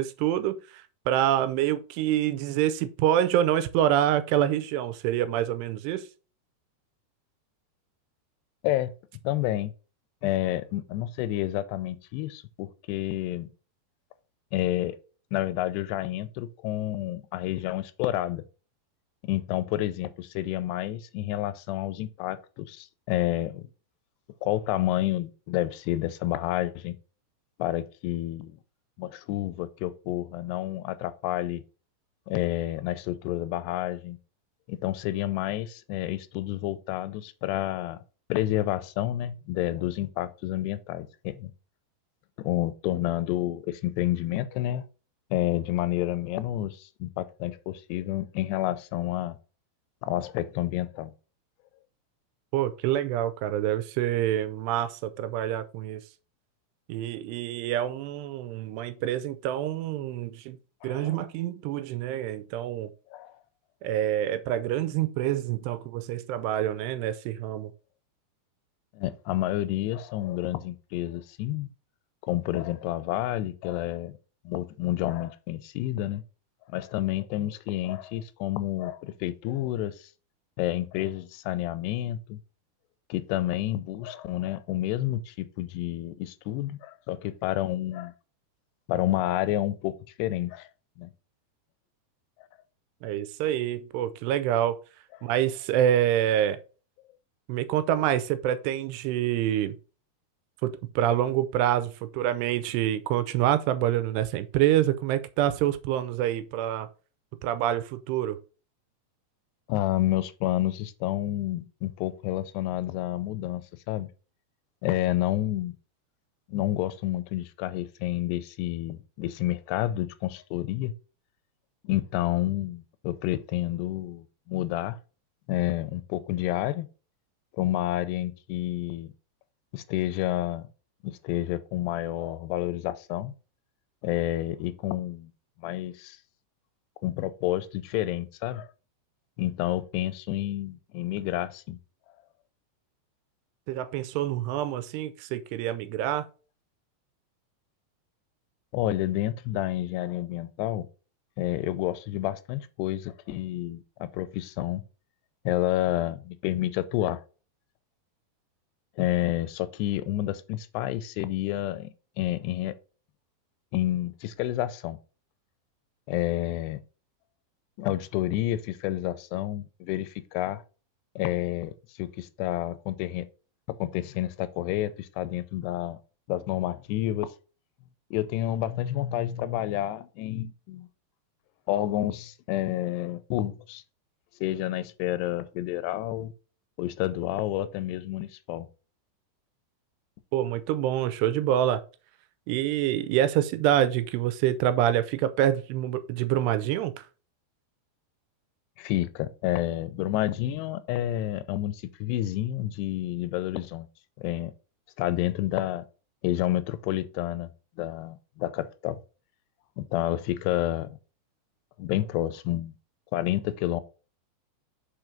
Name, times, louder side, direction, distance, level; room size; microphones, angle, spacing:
voice 1, 0.0-6.1 52.5-56.0 56.9-60.6 60.8-62.9 63.8-67.7 93.0-94.8 95.2-96.6 97.5-99.8 100.6-106.9 107.4-108.4 143.7-146.2 190.3-191.8 192.5-197.0, right 11 dB, 85° right, 2.7 m, -26 dB
voice 2, 9.2-9.7 10.2-13.5 14.5-15.0 15.3-18.4 19.3-23.6 24.4-27.0 27.6-28.6 29.0-31.6 32.3-34.2 34.7-38.0 38.3-41.5 42.4-44.9 45.3-49.4 50.0-51.1 60.8-61.2 63.1-63.3 68.9-71.7 72.2-74.2 74.5-76.2 76.7-80.1 80.6-82.4 83.1-88.1 88.9-90.7 91.0-91.1 95.2-95.3 109.7-114.1 114.8-115.8 116.5-120.9 121.8-125.0 125.5-126.9 127.6-129.1 129.7-130.7 131.0-133.3 134.0-135.3 135.6-136.2 137.0-138.7 139.4-141.8 148.7-150.9 151.4-154.8 155.5-157.2 159.0-161.9 162.2-162.7 163.7-165.0 166.1-166.8 167.8-170.6 171.2-173.3 173.7-176.0 176.3-177.3 178.1-180.9 181.7-183.8 184.4-186.3 186.8-188.7 198.8-203.9 204.2-204.5 205.0-205.8 206.2-207.5 207.8-209.0 209.8-211.0 211.8-212.7 213.1-213.8, left 14 dB, 90° left, 2.7 m, -29 dB
6.0 x 4.5 x 5.0 m
omnidirectional pair, 4.8 m